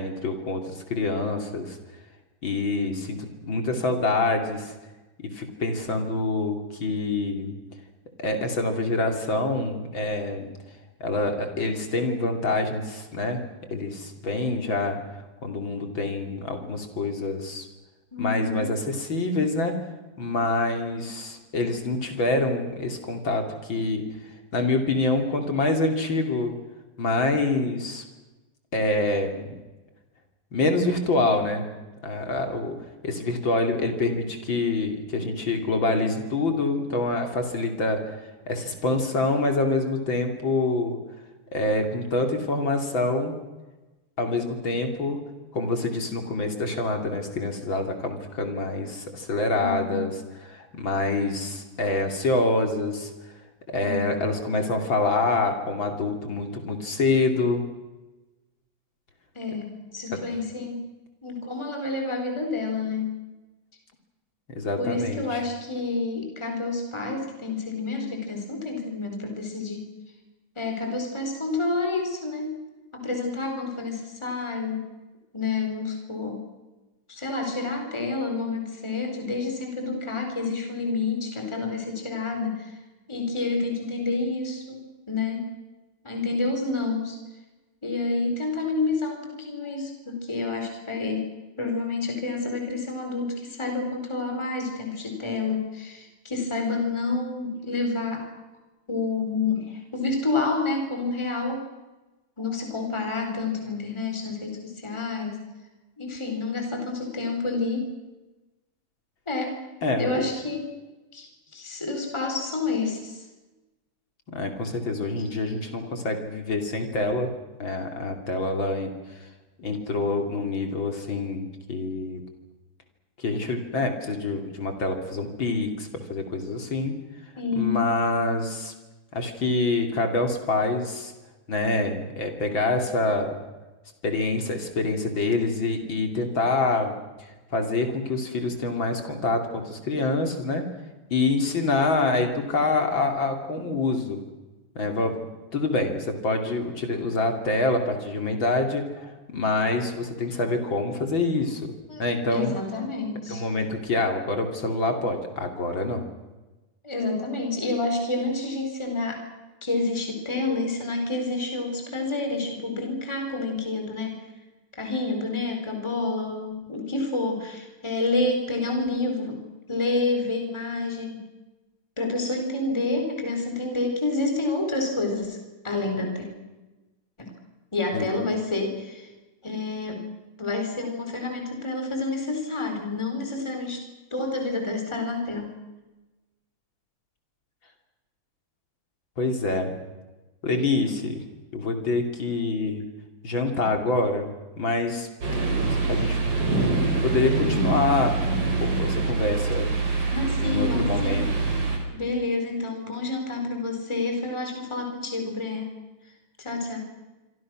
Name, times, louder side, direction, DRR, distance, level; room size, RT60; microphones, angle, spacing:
voice 1, 0.0-1.8 2.4-4.7 5.3-7.5 8.2-10.5 11.0-13.4 13.7-15.0 15.4-17.6 18.2-19.7 20.2-24.0 24.5-26.5 27.0-28.0 28.7-29.5 30.5-31.7 32.0-32.7 33.0-41.0 41.5-43.3 44.2-45.2 45.5-53.1 53.7-57.6 60.1-60.2 64.5-65.4 109.8-110.2 114.3-117.3 117.6-119.3 119.6-122.2 123.2-126.9 127.6-128.7 129.1-131.1 131.5-133.4 134.0-140.6 141.1-144.2 144.7-145.2 145.5-148.8 149.3-151.7 152.0-152.5 153.3-156.0 177.9-178.1 189.2-189.7 190.4-191.2 191.5-192.9 193.2-195.1 195.7-196.2 197.0-199.7 200.2-201.3, left 2 dB, 35° left, 5 dB, 3.3 m, -26 dB
voice 2, 18.1-18.7 49.5-50.0 53.8-54.2 59.3-60.8 61.2-63.1 64.8-69.9 70.6-72.5 72.9-74.8 75.3-76.4 77.1-82.8 83.1-85.5 86.0-87.2 87.8-91.2 91.6-98.3 98.9-101.7 102.4-105.4 106.0-107.9 109.3-109.6 110.0-110.6 111.1-113.2 127.4-127.8 151.9-153.4 156.8-159.2 159.6-164.3 164.8-169.4 169.7-171.2 172.0-175.4 175.6-176.3 177.2-177.3 177.7-179.1 179.4-180.0 180.4-183.8 184.1-185.5 200.1-201.3 201.9-205.7 206.0-206.1 206.4-206.8, left 3 dB, 10° left, 4 dB, 4.0 m, -29 dB
sound 1, 195.2-201.8, right 3 dB, 40° right, 5.6 m, -25 dB
26.5 x 25.0 x 6.3 m, 1.1 s
omnidirectional pair, 4.0 m